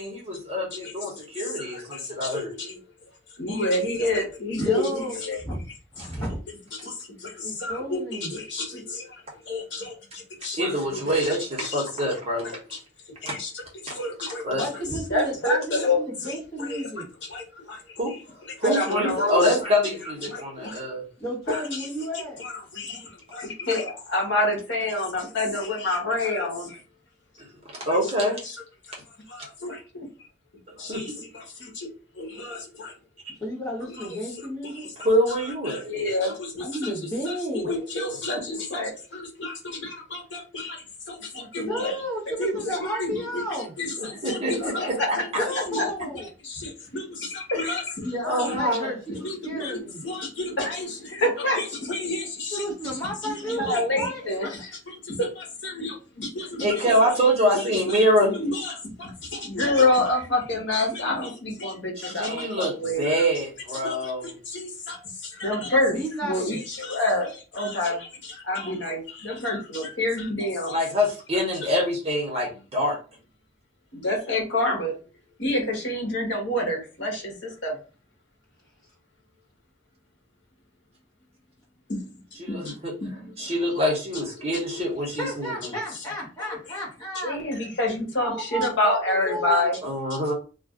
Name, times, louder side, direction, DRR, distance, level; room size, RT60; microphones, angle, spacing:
voice 1, 0.0-2.5 6.0-6.1 10.5-12.5 13.2-13.3 13.9-14.0 14.4-14.7 18.0-18.2 18.6-21.0 27.4-27.5 27.8-28.4 30.8-31.1 35.0-36.0 44.0-45.0 48.2-48.9 56.6-58.3 62.1-62.7 63.0-64.3 70.7-73.0 82.4-82.9 83.4-85.7 89.8-90.3, equal, 30° right, -2 dB, 1.0 m, -25 dB
voice 2, 0.7-1.2 1.6-2.8 3.3-5.4 6.0-6.1 6.8-12.8 13.1-14.7 15.1-18.0 18.5-19.9 20.2-20.8 21.5-21.7 22.1-26.8 27.9-28.0 28.4-28.6 28.9-29.0 29.3-30.1 30.8-31.9 32.1-33.0 33.8-34.1 34.6-34.9 35.6-42.0 42.4-46.1 46.4-48.1 48.4-48.6 49.1-56.9 57.5-63.2 63.7-70.8 71.6-71.7 73.9-75.0 75.4-77.8 81.9-83.3 84.4-84.9 85.9-86.1 86.4-86.5 87.2-89.8, left 2 dB, 65° left, -1 dB, 1.1 m, -29 dB
voice 3, 4.6-5.2 5.4-5.6 5.9-6.4 7.4-8.3 14.5-17.0 21.2-22.4 33.4-34.9 36.6-37.7 41.6-43.7 45.4-46.3 48.0-50.0 52.5-54.2 65.9-66.6 85.2-87.4 88.2-89.7, equal, 20° left, -4 dB, 1.3 m, -32 dB
2.5 x 2.3 x 3.6 m, 0.34 s
head